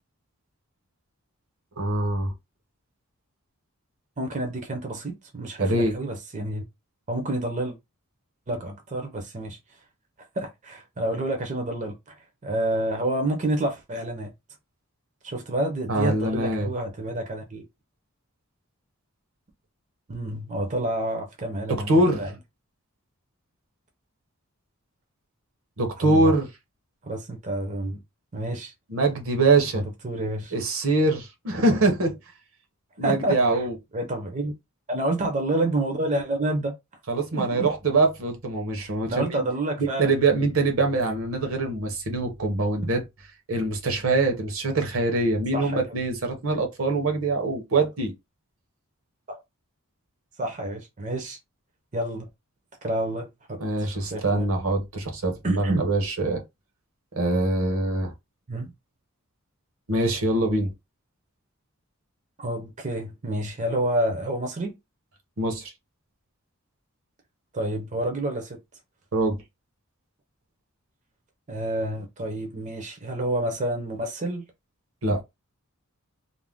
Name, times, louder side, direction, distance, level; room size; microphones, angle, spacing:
voice 1, 1.8-2.3 5.6-5.9 15.9-16.7 21.7-22.2 25.8-26.5 28.9-29.8 30.5-32.2 33.0-33.7 37.1-39.4 39.8-43.0 43.5-48.1 53.6-56.4 57.1-58.1 59.9-60.7 65.4-65.7 69.1-69.4 75.0-75.2, right 2 dB, 65° right, 0.8 m, -23 dB
voice 2, 4.2-6.6 7.1-7.8 8.5-9.6 10.4-11.9 12.4-14.3 15.2-17.6 20.1-22.3 26.0-26.3 27.0-28.0 28.3-28.7 29.7-30.5 33.0-33.7 33.9-34.5 34.9-36.7 37.3-37.7 38.8-40.1 45.5-45.8 49.3-49.4 50.4-51.4 51.9-52.3 52.8-54.5 55.4-55.8 58.5-58.7 62.4-64.7 67.5-68.6 71.5-74.4, right 1 dB, 35° right, 0.6 m, -29 dB
2.5 x 2.1 x 3.4 m
head